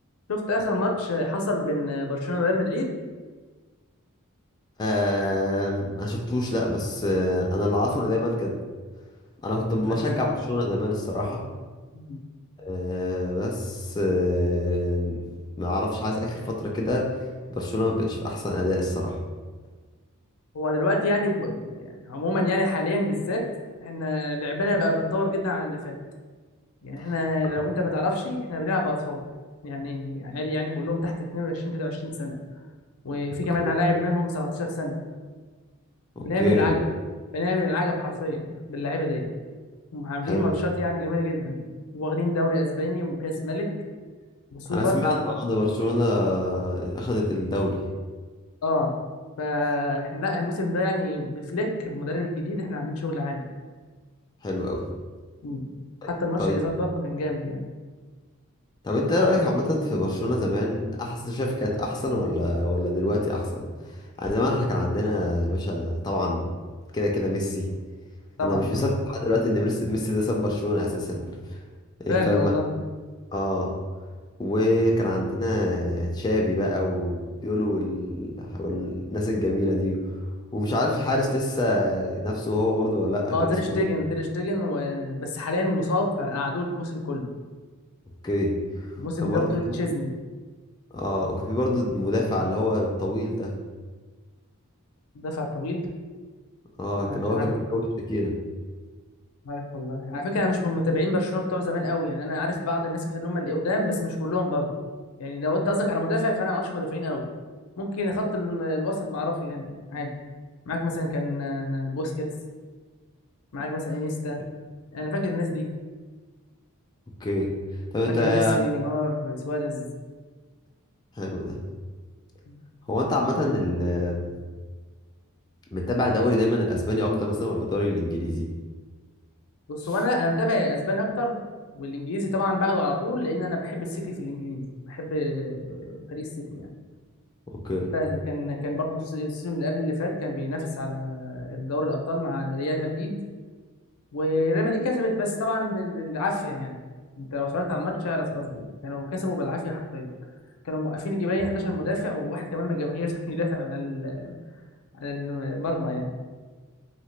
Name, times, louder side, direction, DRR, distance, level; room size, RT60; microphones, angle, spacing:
voice 1, 0.3-2.9 9.8-10.0 11.9-12.2 20.5-23.4 23.8-26.0 26.8-29.2 29.6-32.4 33.0-35.0 36.2-36.9 37.3-39.3 39.9-41.7 41.9-43.7 44.5-45.0 48.6-48.9 49.4-53.4 55.4-55.7 56.0-57.7 68.4-68.9 72.1-72.7 83.3-87.3 89.0-90.1 95.1-95.9 97.0-97.5 99.4-104.7 105.2-107.2 107.8-110.1 110.7-112.3 113.5-114.4 114.9-115.7 118.2-119.9 122.5-122.6 129.7-131.4 131.7-136.7 137.9-143.2 144.1-146.8 147.2-150.1 150.6-154.3 154.9-156.1, left 1 dB, 75° left, 3 dB, 0.5 m, -27 dB
voice 2, 4.8-8.5 9.4-11.4 12.6-15.2 15.6-17.1 17.5-19.2 27.0-27.1 33.6-33.7 36.2-36.7 40.3-40.6 44.7-47.8 54.4-54.8 56.0-56.1 56.4-56.6 58.8-63.7 64.2-66.6 66.9-67.7 68.4-71.2 72.0-72.5 73.3-73.7 74.4-77.2 77.4-80.0 80.5-83.8 88.2-88.5 89.2-89.8 90.9-93.5 96.8-98.3 117.2-117.5 117.9-118.6 121.2-121.6 122.9-124.3 125.7-128.5 137.5-137.9 151.4-151.5, left 1 dB, 20° left, -1 dB, 0.3 m, -25 dB
2.8 x 2.8 x 3.1 m, 1.4 s
head